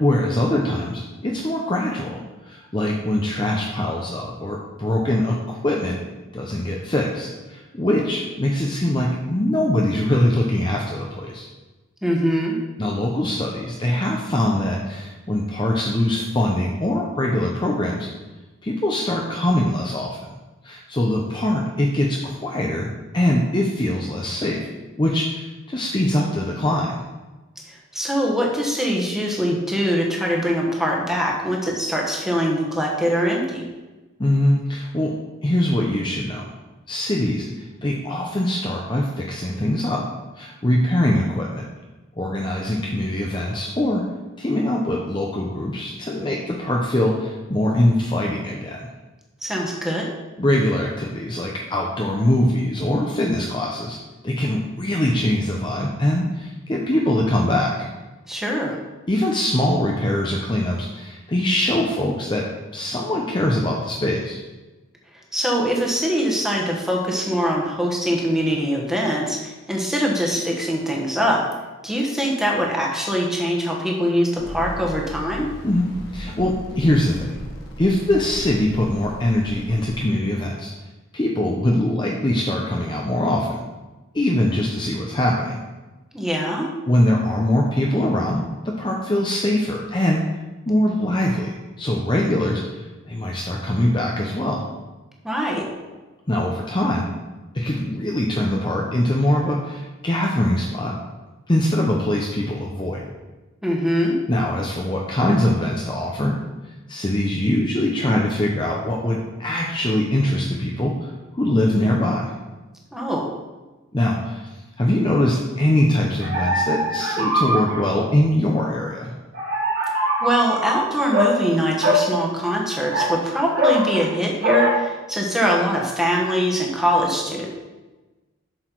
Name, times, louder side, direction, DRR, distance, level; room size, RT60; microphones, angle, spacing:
voice 1, 0.0-6.0 6.3-11.5 12.8-18.1 18.6-20.2 20.6-24.7 25.0-27.0 34.2-35.1 35.4-36.5 36.9-40.0 40.4-41.6 42.2-44.0 44.4-48.8 50.4-54.0 54.2-57.9 59.1-62.5 62.7-64.4 75.6-77.3 77.8-80.7 81.1-83.6 84.1-85.6 86.9-90.2 90.7-94.7 96.3-97.1 97.5-100.9 101.5-103.1 104.3-106.4 106.9-112.3 113.9-114.5 114.8-119.1, left 1 dB, 25° left, -1 dB, 0.7 m, -22 dB
voice 2, 12.0-12.6 27.7-33.6 49.4-50.1 58.3-58.8 65.3-71.4 71.8-75.5 86.1-86.7 95.2-95.6 103.6-104.1 112.9-113.3 120.0-127.5, equal, ahead, -1 dB, 1.3 m, -23 dB
sound 1, 74.4-80.0, equal, 55° left, 1.8 m, -36 dB
sound 2, 116.2-117.8 119.3-120.7 121.1-121.3 121.8-122.0 122.7-124.1 124.4-124.8, equal, 70° right, 3.1 m, -21 dB
7.8 x 6.4 x 4.6 m, 1.2 s
head